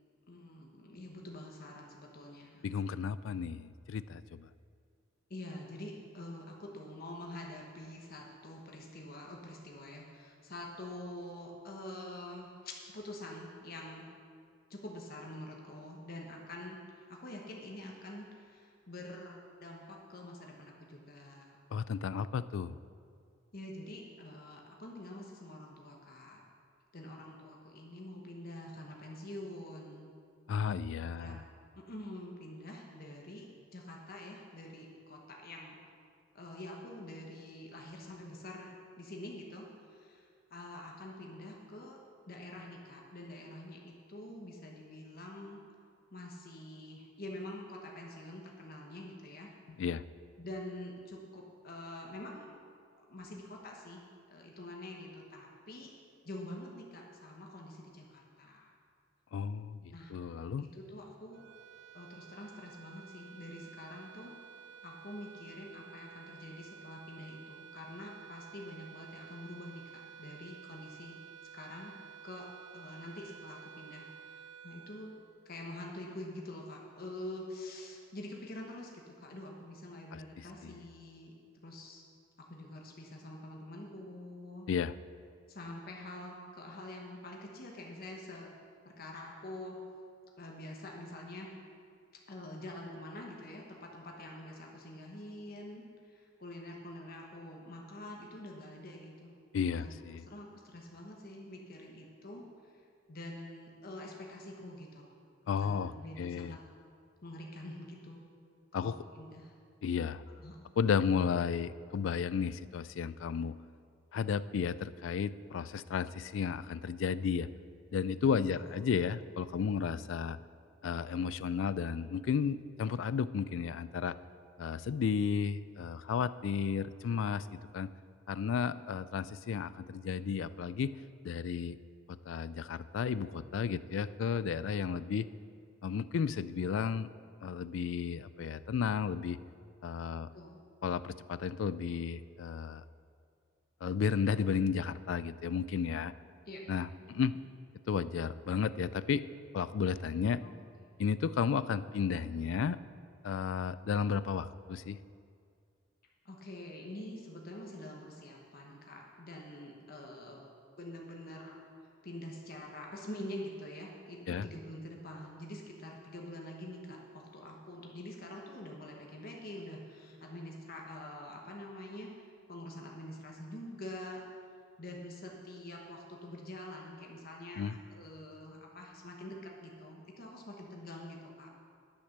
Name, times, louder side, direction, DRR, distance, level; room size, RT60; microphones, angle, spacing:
voice 1, 0.3-2.7 5.3-14.1 14.7-21.6 23.5-26.4 26.9-30.1 31.1-31.3 31.8-35.8 36.3-45.6 46.1-49.5 50.4-52.5 53.1-54.0 54.3-55.9 56.2-58.7 59.9-60.1 60.6-61.4 61.9-64.3 64.8-71.2 71.5-71.9 72.2-72.5 72.7-75.2 75.4-81.3 81.6-82.0 82.4-84.7 85.5-88.5 88.8-89.8 90.4-91.5 92.3-99.4 99.7-99.9 100.3-102.8 103.1-105.2 105.6-106.6 107.2-108.2 108.7-109.5 110.4-110.6 118.5-118.6 118.9-119.1 140.3-140.6 146.5-146.6 147.0-147.1 150.4-150.5 150.8-150.9 156.2-160.4 160.8-161.6 162.0-174.3 174.8-181.5, left 1 dB, 50° left, 0 dB, 1.1 m, -46 dB
voice 2, 2.6-4.5 21.7-22.7 30.5-31.4 49.8-50.0 59.3-60.6 80.6-80.7 84.7-84.9 99.5-100.2 105.5-106.6 108.7-109.0 109.8-110.2 110.8-113.5 114.1-117.5 117.9-120.4 120.8-124.1 124.6-127.5 127.7-127.9 128.3-130.9 131.2-131.8 132.3-135.3 135.8-137.1 137.4-139.4 139.8-140.3 140.8-142.8 143.8-146.1 146.7-147.3 147.9-149.2 149.5-150.4 151.0-152.8 153.2-155.0 164.3-164.5 177.6-177.7, left 6 dB, 80° left, 16 dB, 0.3 m, -33 dB
sound 1, 61.3-75.9, right 7 dB, 70° right, 0.4 m, -53 dB
11.0 x 6.7 x 6.6 m, 2.2 s
head